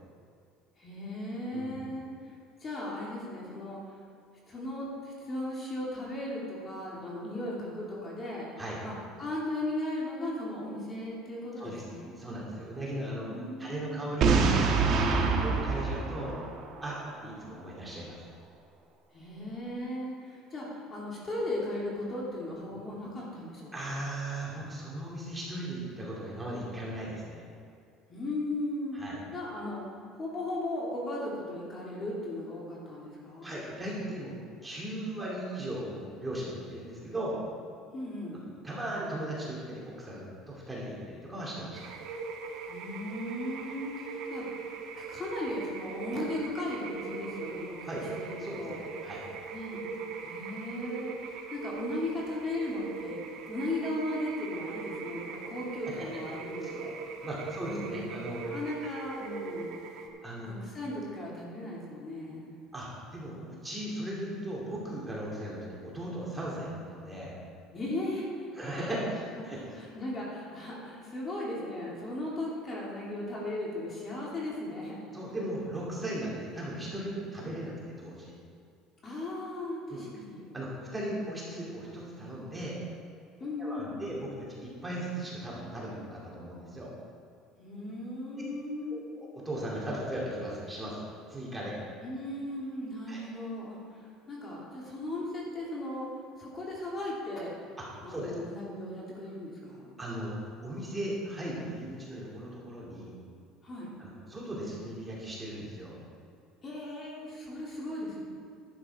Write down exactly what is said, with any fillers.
へえ。じゃあ、あれですね、その、そのその詩を食べるとか、あの、匂い嗅ぐとかで、ま、パーンと蘇るのがそのお店っていうことそうです。ですね？そうなんですよ。うなぎのあの、うん。タレの香りがよく嗅いじゃうと、「あ」っていつも思い出しちゃいます。へえ。じゃあ、あの、ひとりで行かれることっていうのは、ほぼほぼなかったんでしょうか？ああ、僕そのお店ひとりで行ったことが今までいっかいもないですね。うーん。はい。じゃあ、あの、ほぼほぼご家族と行かれるっていうのが多かったんですか？はい、だいたいもうきゅうわり以上両親と行ってるんですけど、うんうん。たまに友達と行ったり、奥さんとふたりで行ったりとかはしてました。うーん。じゃあ、かなりその思い出深いお店ですよね、もしはい、かするそうですね。と。はい。ね。へえ。なんかうなぎが食べれるのって、うなぎが生まれっていうのはいいですね。なんか高級感がある部位で。ま、そうですね。あのなかなか、うん、あのろくさいの時から食べれないですもんね。あ、でも、うちそれで言うと、僕がろくさいの時に弟はさんさいだったのでええ！なんか、あ、すごいですね。その時からうなぎを食べれるっていうの幸せですね。そう、でもろくさいなんで、多分ひとりぶん食べれなくて、当時。ああ、うん。確かに。あの、ふたりおひつをひとつ頼んで、うんうみんなはん。で、僕たちいっぱいずつしか多分食べてなかったと思うんですよ。ふーで、ん。お父さんが食べたような気がすします。追加で。うーん、なるほど。あ、なんか、じゃ、そのお店ってその、そこでさばいて、あ、あの、そうです。うなぎをやってくれるんですか？あの、お店入る入り口の横のところに、はい。あの、外で炭火焼きしてるんですよ。へえ、それすごいですね。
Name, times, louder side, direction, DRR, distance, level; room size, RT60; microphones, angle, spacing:
voice 1, 0.8-2.1 2.6-3.8 4.5-8.5 8.8-8.9 9.2-12.1 13.2-14.3 15.2-15.6 19.1-23.7 28.1-29.0 29.3-33.6 37.9-38.5 42.7-44.6 45.0-48.8 49.5-49.9 50.2-53.2 53.5-56.9 57.6-58.1 58.4-59.8 60.4-62.6 67.7-68.5 68.9-69.0 69.4-69.5 69.7-75.0 79.0-80.4 83.4-84.1 87.6-89.0 92.0-96.1 96.4-97.5 98.0-99.9 103.6-103.9 106.6-108.2, left 1 dB, 30° left, -5 dB, 3.0 m, -37 dB
voice 2, 1.5-1.8 8.6-8.8 11.6-11.8 12.2-13.3 13.6-14.3 15.4-16.3 16.8-18.1 23.7-27.4 28.9-29.2 33.4-34.3 34.6-37.4 38.3-38.4 38.6-41.9 47.8-48.0 48.4-49.2 55.9-56.1 56.6-56.7 57.2-58.5 60.2-60.6 62.7-67.4 68.5-69.6 75.1-78.3 79.9-80.1 80.5-82.8 83.6-86.9 88.3-88.4 88.9-91.0 91.3-91.8 93.1-93.2 97.8-98.3 100.0-100.3 100.6-103.1 104.0-106.0, right 1 dB, 10° right, -5 dB, 2.5 m, -37 dB
Boom, 14.2-17.1, right 4 dB, 45° right, 1.4 m, -26 dB
sound 1, 41.7-60.1, right 5 dB, 65° right, 1.2 m, -40 dB
11.5 x 8.7 x 4.5 m, 2.4 s
cardioid pair, 125°, 0 cm